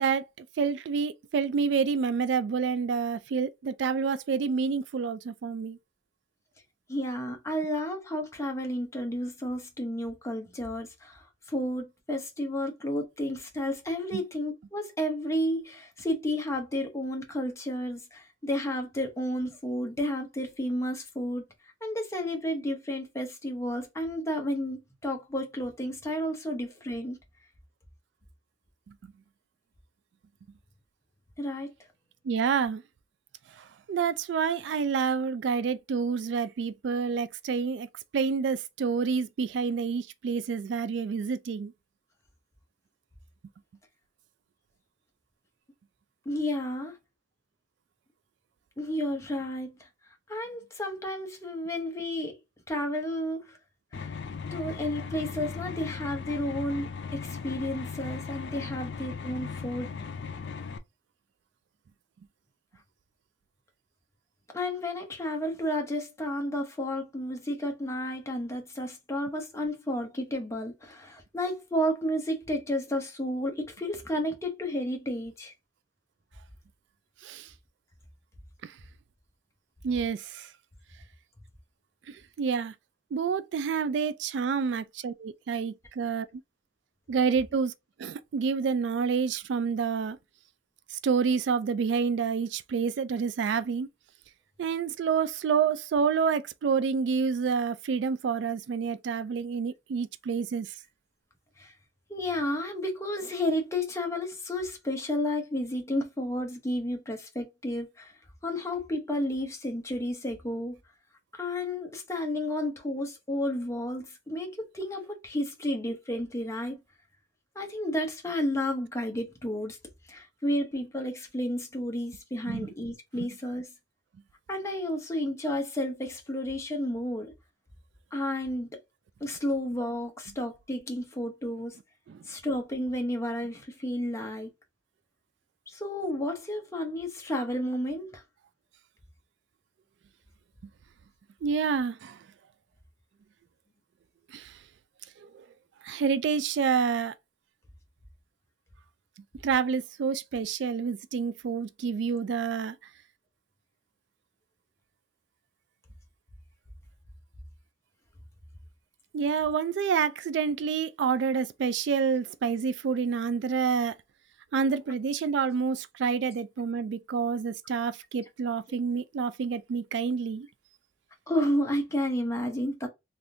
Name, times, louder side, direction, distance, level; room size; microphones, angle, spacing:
voice 1, 0.0-5.8 14.1-14.2 32.2-32.8 33.5-37.9 38.1-41.7 77.2-77.5 78.6-78.8 79.8-80.5 82.1-82.7 83.1-86.3 87.1-87.7 88.0-90.2 90.9-93.9 94.6-100.7 122.4-122.7 123.1-123.3 132.1-132.2 141.4-142.2 144.3-144.6 145.2-145.5 145.8-147.1 149.4-152.8 159.1-163.9 164.5-170.5, right 6 dB, 65° right, 0.3 m, -28 dB
voice 2, 6.9-21.4 21.8-27.2 31.4-31.7 46.3-47.0 48.8-49.8 50.3-52.3 52.7-53.6 53.9-54.1 54.5-59.9 64.5-75.5 101.6-101.7 102.1-108.1 108.4-110.8 111.3-116.8 117.6-119.8 120.1-123.7 124.5-127.3 128.1-128.8 129.2-131.8 132.3-134.5 135.7-138.2 171.3-172.9, left 1 dB, 15° left, 0.8 m, -32 dB
sound 1, 53.9-60.8, left 5 dB, 65° left, 0.4 m, -38 dB
3.5 x 2.5 x 2.6 m
head